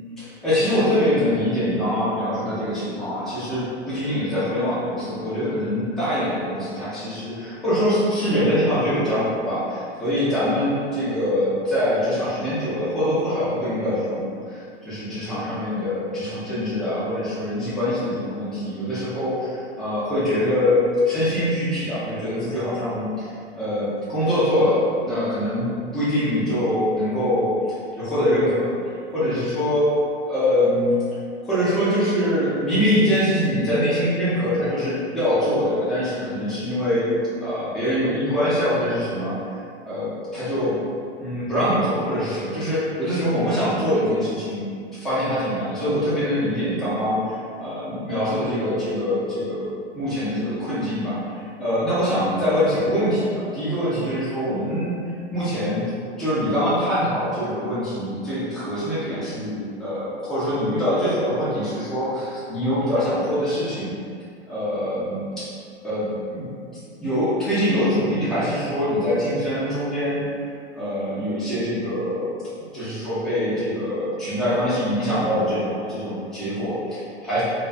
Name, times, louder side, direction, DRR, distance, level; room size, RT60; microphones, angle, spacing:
voice 1, 0.2-27.5 28.0-29.9 30.2-31.0 31.4-37.1 37.4-39.4 39.8-40.8 41.2-44.7 44.9-49.6 49.9-54.9 55.3-55.8 56.2-63.9 64.5-65.5 65.8-66.5 67.0-70.2 70.7-72.3 72.7-77.4, equal, ahead, -13 dB, 0.3 m, -24 dB
2.3 x 2.2 x 2.4 m, 2.3 s
figure-of-eight pair, 105°, 33 cm